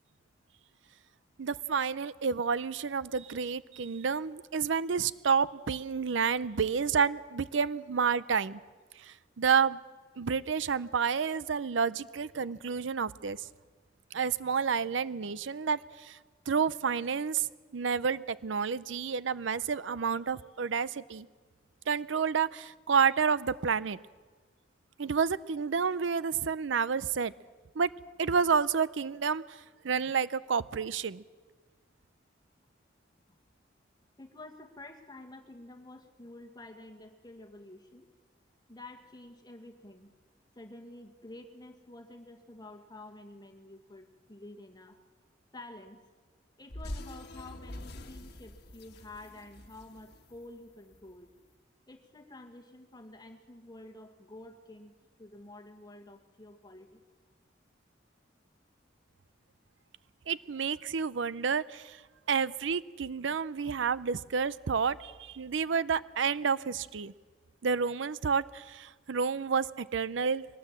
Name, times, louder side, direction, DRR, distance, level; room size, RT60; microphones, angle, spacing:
voice 1, 1.4-8.6 9.0-9.8 10.2-13.4 14.1-16.2 16.5-17.5 17.7-21.3 21.9-24.0 25.0-27.3 27.8-27.9 28.2-29.6 29.8-31.2 60.3-62.0 62.3-67.1 67.6-70.4, right 6 dB, 75° right, 17 dB, 0.5 m, -30 dB
voice 2, 34.2-38.1 38.7-40.1 40.6-45.0 45.5-46.0 46.6-51.3 51.9-54.9 55.2-57.0, left 2 dB, 20° left, 4 dB, 1.7 m, -49 dB
sound 1, 46.7-51.1, left 1 dB, 55° left, 1.5 m, -45 dB
22.5 x 19.0 x 7.5 m, 1.4 s
head